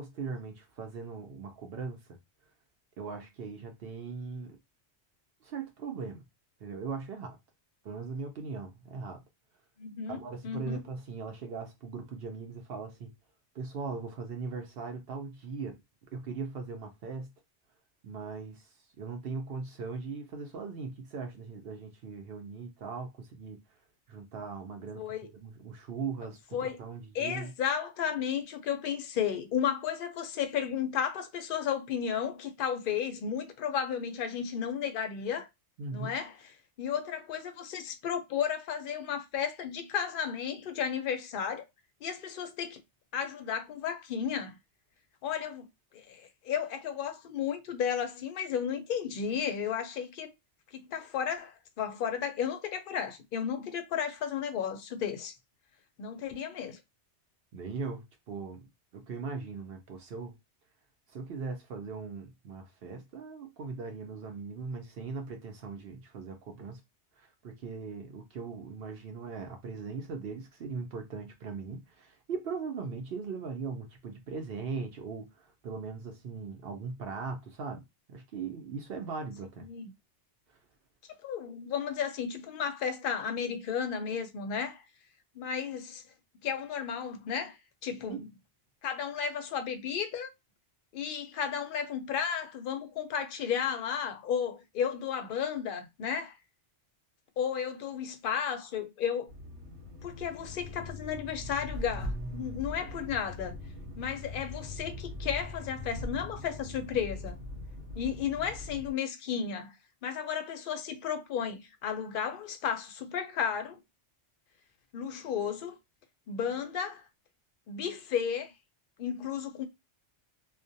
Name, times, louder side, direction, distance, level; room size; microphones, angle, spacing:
voice 1, 0.0-2.2 3.0-4.6 5.4-6.2 6.6-7.4 7.8-9.2 10.1-13.1 13.5-15.8 16.1-17.3 18.0-18.7 19.0-23.6 24.1-27.5 35.8-36.2 57.5-60.3 61.1-66.8 67.2-77.8 78.1-79.7 88.1-88.2, right 4 dB, 65° right, 0.7 m, -39 dB
voice 2, 9.8-10.8 25.0-25.3 26.5-26.8 27.1-35.5 35.9-36.5 36.8-41.6 42.0-42.8 43.1-44.6 45.2-45.7 45.9-50.3 50.7-55.3 56.0-56.8 79.7-79.9 81.2-84.8 85.4-86.0 86.4-87.6 87.8-88.2 88.8-90.3 90.9-96.4 97.4-99.3 100.0-103.6 104.0-107.4 108.0-109.7 110.0-113.8 114.9-115.8 116.3-117.0 117.7-118.5 119.0-119.6, left 7 dB, 60° left, 0.6 m, -33 dB
sound 1, 99.3-108.9, left 2 dB, 80° right, 1.0 m, -41 dB
2.4 x 2.1 x 2.6 m
omnidirectional pair, 1.2 m